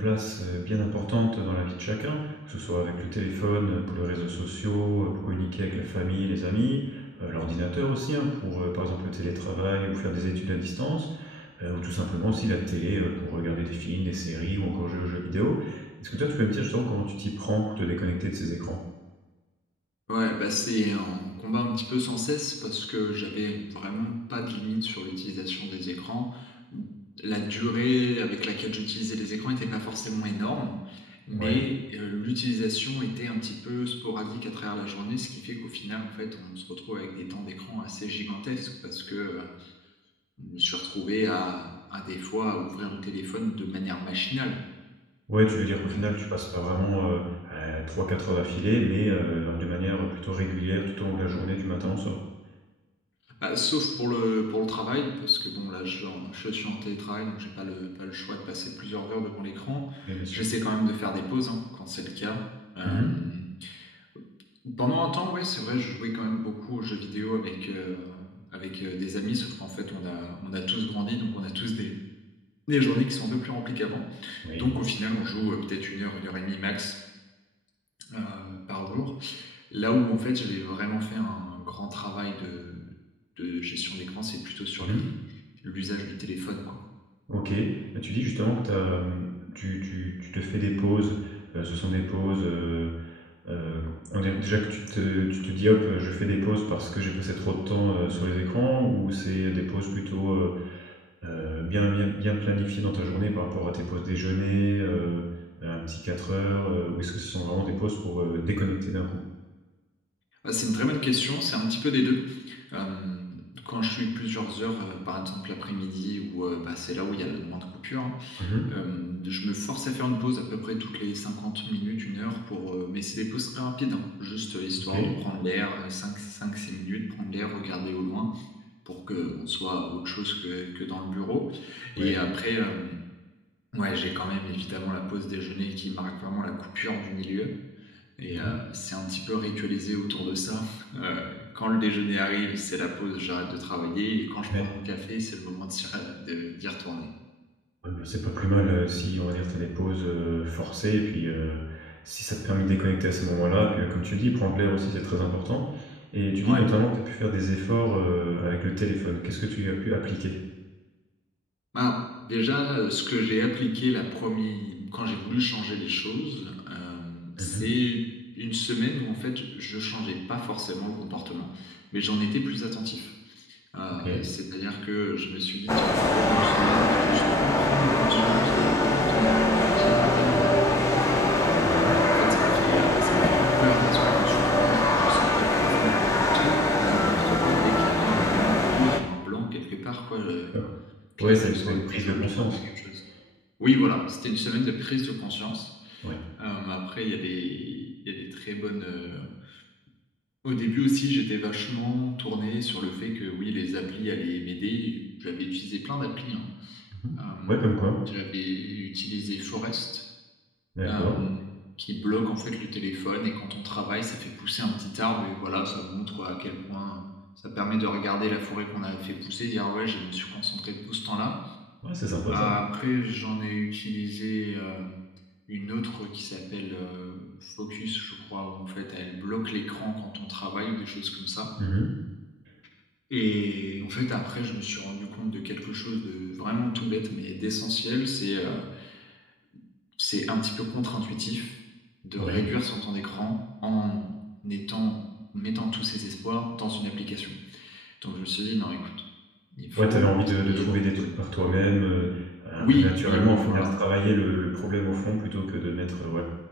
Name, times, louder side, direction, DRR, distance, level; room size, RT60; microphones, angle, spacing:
voice 1, 0.0-18.8 31.4-31.6 45.3-52.2 60.1-60.3 62.8-63.1 74.4-74.6 84.8-85.0 87.3-89.3 89.5-93.8 94.1-101.0 101.2-105.2 105.6-109.2 118.4-118.7 124.9-125.1 132.0-132.1 138.3-138.5 144.5-144.6 147.8-160.4 167.4-167.7 174.0-174.2 181.6-182.0 190.5-190.6 191.2-192.6 196.0-196.2 207.0-207.2 207.5-208.0 210.8-211.2 221.8-222.5 231.6-231.9 242.2-242.4 249.7-256.2, right 1 dB, 80° right, -1 dB, 1.1 m, -27 dB
voice 2, 20.1-26.9 27.2-39.7 40.4-44.6 45.9-46.2 53.4-62.4 62.7-64.0 64.6-71.9 72.7-76.9 78.1-82.9 83.4-85.1 85.6-86.8 110.4-128.5 128.9-133.0 133.7-137.5 137.8-147.1 156.4-156.6 161.7-177.2 177.5-180.6 182.1-190.6 191.2-193.0 193.6-199.6 200.4-206.9 207.2-207.6 208.1-210.0 210.8-211.5 211.8-217.1 217.4-221.6 222.3-225.0 225.5-231.5 233.1-239.2 240.0-241.5 242.0-243.4 243.6-244.2 244.4-245.0 245.3-248.9 249.5-250.1 250.4-251.2 252.6-253.7, left 1 dB, 65° left, 2 dB, 1.0 m, -31 dB
sound 1, 175.7-189.0, left 2 dB, 15° left, 0.4 m, -22 dB
12.0 x 4.2 x 2.4 m, 1.2 s
head